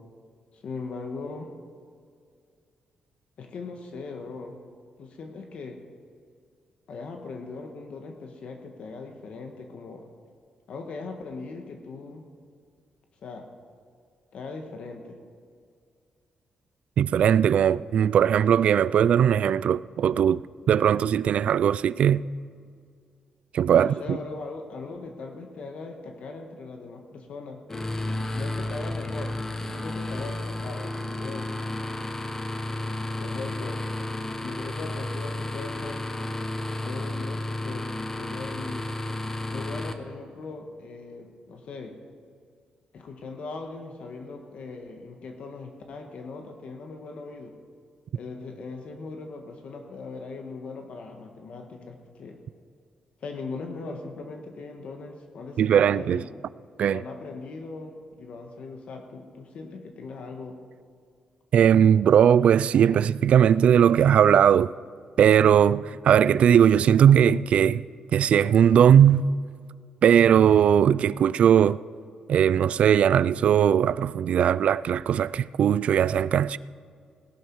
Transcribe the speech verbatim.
Sin embargo, es que no sé, bro. ¿Tú sientes que hayas aprendido algún don especial que te haga diferente, como algo que hayas aprendido y que tú, o sea, te haga diferente? Diferente, como mm, por ejemplo, que me puedes dar un ejemplo, o tú de pronto si tienes algo así que, que No puedas sé, decir. bro, algo, algo que tal vez te haga destacar entre las demás personas. No es que te haga mejor, sino que te haga destacar, así que, por ejemplo, si tienes la ocasión de conocer a un amigo que es muy, muy bueno, por ejemplo, eh, no sé, escuchando audios y sabiendo eh, en qué tonos está, en qué notas, teniendo muy buen oído. En ese, en ese mismo grupo de personas puede haber alguien muy bueno para las matemáticas, que, o sea, y ninguno es mejor, simplemente tienen dones, dones similares Diferentes. y Ok. lo han aprendido y lo han sabido usar. ¿Tú, tú sientes que tengas algo? Em, bro, pues sí, específicamente de lo que has hablado. Pero, a ver, ¿qué te digo? Yo siento que, que, que sí es un don, pero que escucho, eh, no sé, y analizo a profundidad las, las cosas que escucho, ya sean canciones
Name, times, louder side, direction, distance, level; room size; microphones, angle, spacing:
voice 1, 0.5-1.5 3.4-4.6 5.0-5.8 6.9-10.1 10.7-12.3 13.2-13.5 14.3-15.2 23.7-27.6 28.3-29.4 29.6-31.6 33.2-33.8 34.4-36.0 36.8-38.9 39.5-42.0 42.9-47.5 48.1-52.4 53.2-56.3 56.9-60.6, left 3 dB, 60° left, 1.5 m, -39 dB
voice 2, 17.0-20.4 20.7-22.2 23.5-24.2 55.6-56.2 56.8-57.0 61.5-64.7 65.2-67.8 68.1-69.3 70.0-71.8 72.3-76.6, right 9 dB, 65° right, 0.3 m, -19 dB
sound 1, 27.7-39.9, left 1 dB, 20° left, 1.1 m, -32 dB
17.5 x 11.5 x 4.7 m
cardioid pair, 130°, 2 cm